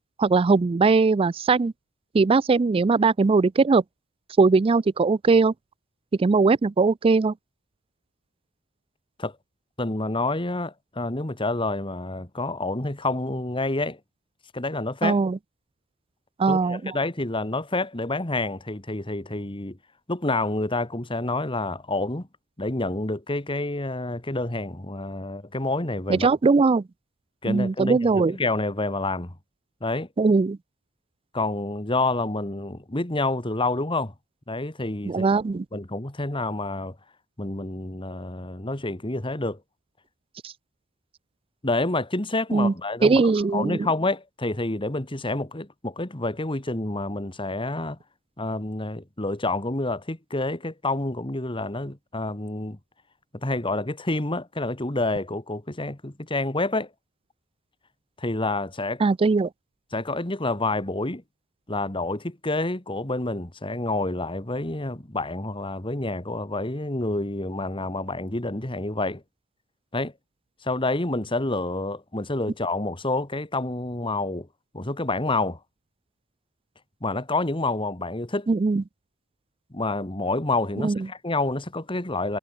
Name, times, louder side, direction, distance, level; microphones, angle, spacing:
voice 1, 0.2-1.7 2.1-3.8 4.4-5.5 6.2-7.3 15.0-15.4 16.4-16.9 26.1-26.8 27.5-28.4 30.2-30.6 35.0-35.7 40.4-40.5 42.5-42.7 43.0-43.9 59.0-59.5 78.5-78.8 80.8-81.1, right 4 dB, 25° right, 0.3 m, -20 dB
voice 2, 9.8-14.0 14.5-15.2 16.4-19.8 20.1-22.3 22.6-26.3 27.4-29.4 29.8-30.1 31.3-34.1 34.5-35.3 35.7-37.0 37.4-39.6 41.6-43.2 43.5-48.0 48.4-52.8 53.3-56.9 58.2-59.0 59.9-61.2 61.7-69.2 69.9-70.1 70.6-74.5 74.7-75.6 77.0-78.5 79.7-82.4, left 2 dB, 25° left, 2.0 m, -28 dB
head